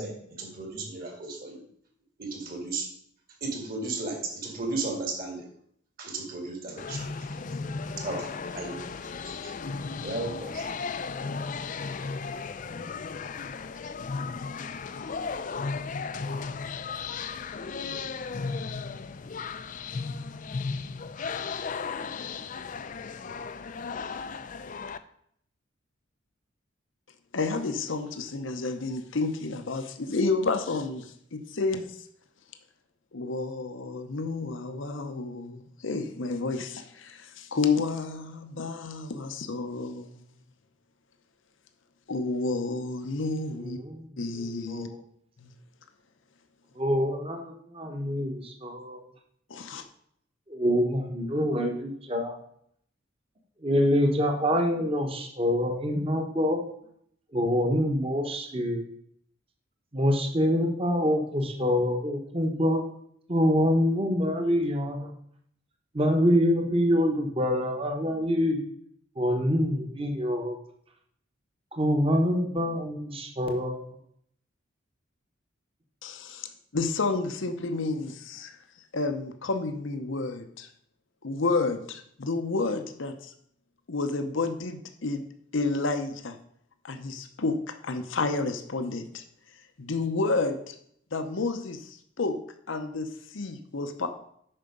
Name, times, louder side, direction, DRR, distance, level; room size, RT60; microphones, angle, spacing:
voice 1, 0.0-1.6 2.2-2.9 3.4-5.4 6.0-7.0 8.0-8.8 9.3-9.5 10.0-10.7, right 3 dB, 45° right, 1 dB, 2.3 m, -34 dB
sound 1, 6.8-25.0, left 4 dB, 40° left, 0.4 m, -35 dB
voice 2, 27.3-32.0 33.1-40.2 42.1-43.8 44.2-44.9 45.4-45.5 49.5-49.8 76.0-78.6 78.9-80.7 81.2-83.3 83.9-85.3 85.5-86.4 86.8-89.2 89.8-90.7 91.1-92.4 92.7-94.1, left 3 dB, 75° left, 8 dB, 0.8 m, -30 dB
voice 3, 43.6-44.1 44.7-45.0 46.7-49.0 50.5-52.4 53.6-56.6 57.3-58.9 59.9-62.8 63.3-65.2 65.9-68.6 69.2-70.6 71.7-73.8, equal, 30° right, 4 dB, 1.2 m, -26 dB
8.8 x 5.8 x 5.2 m, 0.68 s
head